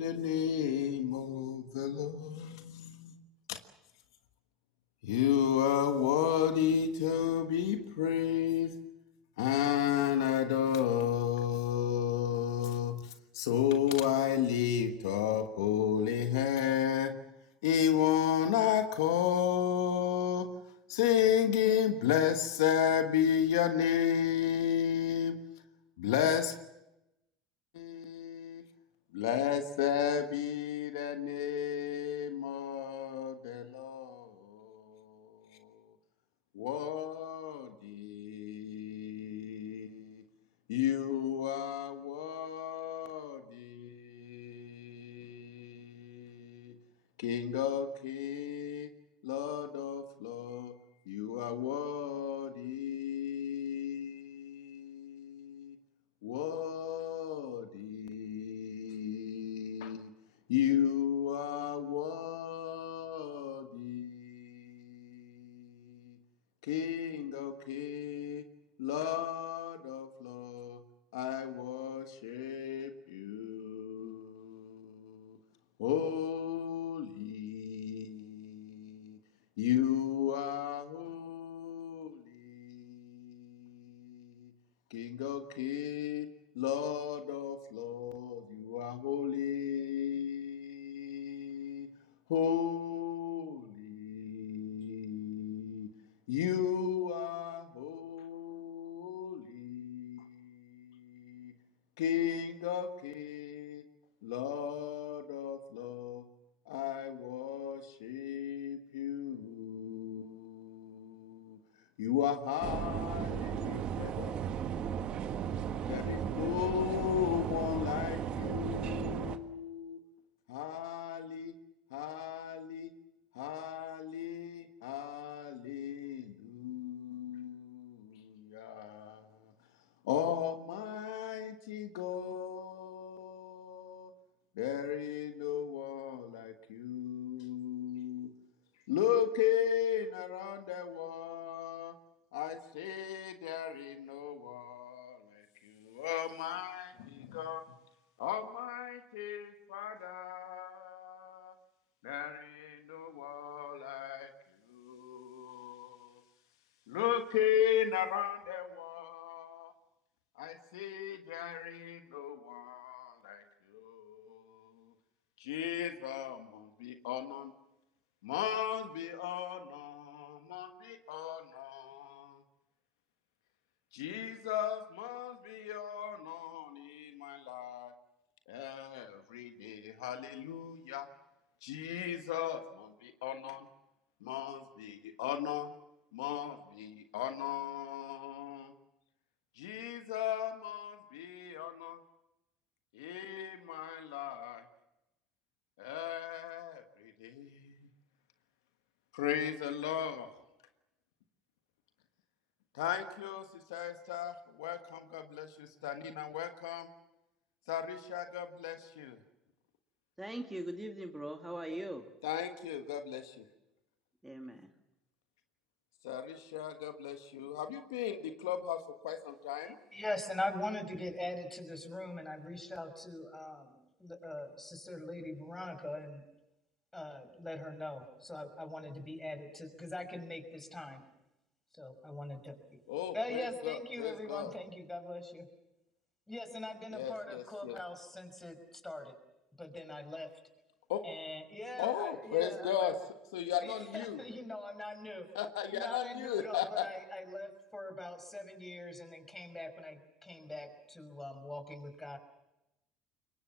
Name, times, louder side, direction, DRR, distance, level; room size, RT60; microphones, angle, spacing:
voice 1, 0.0-3.2 3.5-3.6 5.0-8.8 9.4-17.2 17.6-20.6 20.9-25.4 26.0-26.6 27.7-28.6 29.1-35.9 36.5-40.2 40.7-46.8 47.2-48.9 49.2-50.7 51.1-55.8 56.2-60.1 60.5-66.2 66.6-68.4 68.8-70.8 71.1-75.4 75.8-79.2 79.6-84.5 84.9-86.3 86.5-91.9 92.3-95.9 96.3-101.5 102.0-103.8 104.2-106.2 106.7-111.6 112.0-114.4 115.9-120.0 120.5-121.5 121.9-122.9 123.3-129.5 130.0-134.1 134.5-138.3 138.9-141.9 142.3-147.6 148.2-151.5 152.0-154.3 154.7-156.2 156.9-159.7 160.4-163.4 163.7-164.7 165.4-167.5 168.2-172.4 173.9-177.9 178.5-181.1 181.6-183.7 184.2-185.7 186.1-188.7 189.6-192.0 192.9-194.6 195.8-197.9 199.1-200.3 202.7-206.9 207.7-209.2 212.2-213.4 216.0-219.8 232.9-234.5 236.9-237.8 240.9-241.0 241.8-242.9 243.3-244.2 245.3-246.9, left 9 dB, 85° left, 8 dB, 1.4 m, -34 dB
sound 1, 112.6-119.4, right 8 dB, 55° right, 1.7 m, -36 dB
voice 2, 210.2-212.1 214.2-214.8, right 1 dB, 5° right, 4 dB, 2.4 m, -41 dB
voice 3, 219.6-226.2 226.9-231.0 231.8-232.8 233.1-235.5 236.3-239.2 239.6-240.4 241.0-243.0 243.6-245.3 245.7-252.2, left 1 dB, 10° left, 7 dB, 5.7 m, -42 dB
26.0 x 23.0 x 7.2 m, 0.92 s
hypercardioid pair, 75°, 2 cm